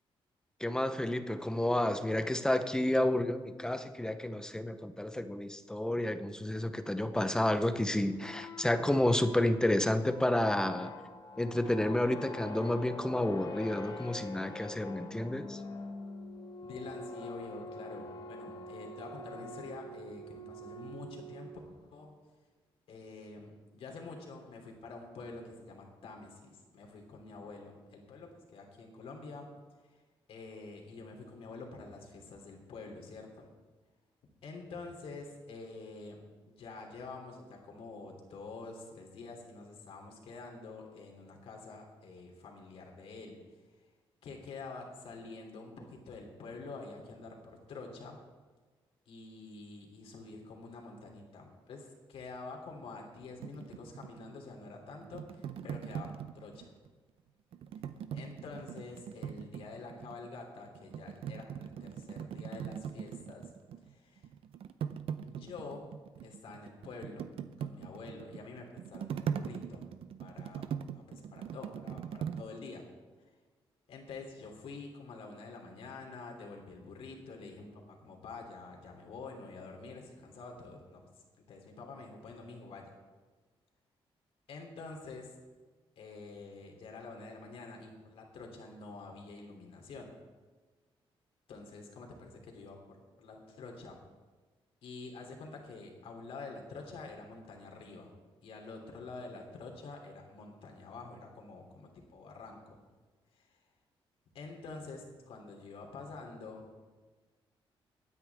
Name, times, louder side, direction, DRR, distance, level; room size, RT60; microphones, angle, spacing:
voice 1, 0.6-10.9 11.4-15.6, left 1 dB, 5° left, 9 dB, 0.8 m, -30 dB
sound 1, 8.1-21.9, left 2 dB, 50° left, 1.6 m, -45 dB
voice 2, 16.6-21.5 21.9-22.1 22.9-29.5 29.9-30.0 30.3-33.5 34.4-43.6 44.2-48.2 49.1-56.1 56.3-56.7 58.1-63.5 63.8-64.3 65.2-65.9 66.2-67.3 67.6-69.9 70.2-70.7 70.9-72.8 73.9-81.0 81.5-82.9 84.5-85.4 86.0-90.1 91.5-92.8 93.2-94.0 94.8-98.1 98.4-102.8 103.3-103.6 104.3-106.6, left 3 dB, 75° left, 1 dB, 3.0 m, -47 dB
sound 2, 53.4-56.9 57.5-60.3 60.7-63.9 64.2-72.4, right 8 dB, 75° right, 0.7 m, -41 dB
24.0 x 9.7 x 3.5 m, 1.4 s
cardioid pair, 130°, 10 cm